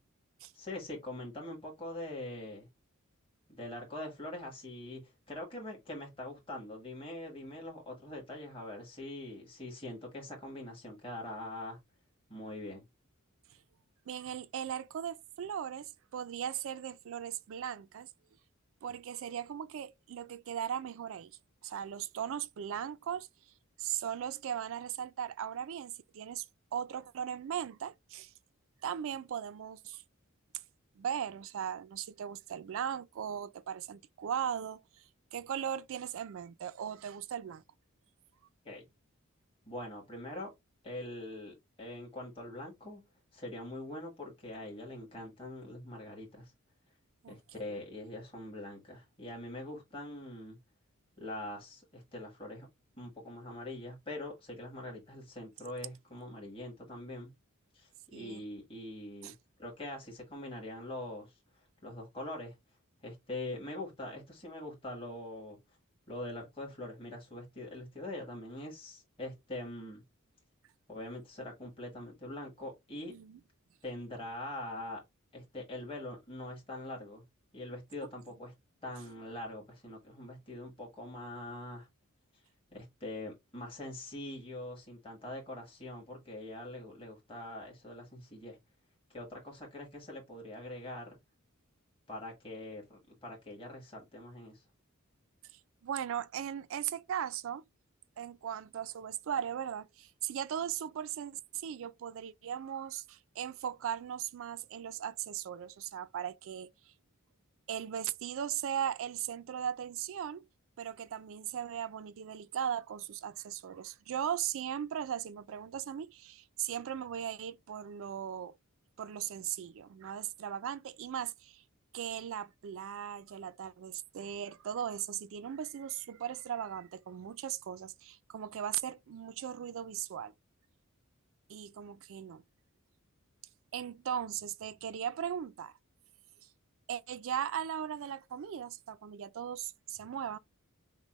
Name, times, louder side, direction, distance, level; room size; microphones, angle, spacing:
voice 1, 0.5-2.7 3.5-11.8 12.3-12.8 38.6-38.8 39.7-40.5 40.8-43.0 43.3-46.5 47.3-50.6 51.2-52.7 52.9-57.3 57.7-59.3 59.6-61.3 61.8-62.5 63.0-65.6 66.1-70.0 70.9-73.1 73.8-75.0 75.3-77.2 77.5-78.5 78.8-81.9 82.7-88.6 89.1-91.2 92.1-94.6, left 1 dB, 25° left, 1.4 m, -43 dB
voice 2, 14.1-18.1 18.8-21.4 21.6-23.3 23.8-26.4 26.7-28.3 28.8-30.0 31.0-34.8 35.3-37.6 47.2-47.4 47.7-47.8 58.1-58.4 59.2-59.3 73.1-73.4 95.8-97.6 98.2-106.7 107.7-110.4 110.8-118.6 119.0-121.6 121.9-130.3 131.5-132.4 133.7-135.7 136.9-140.4, right 9 dB, 65° right, 0.4 m, -38 dB
5.2 x 2.1 x 3.0 m
head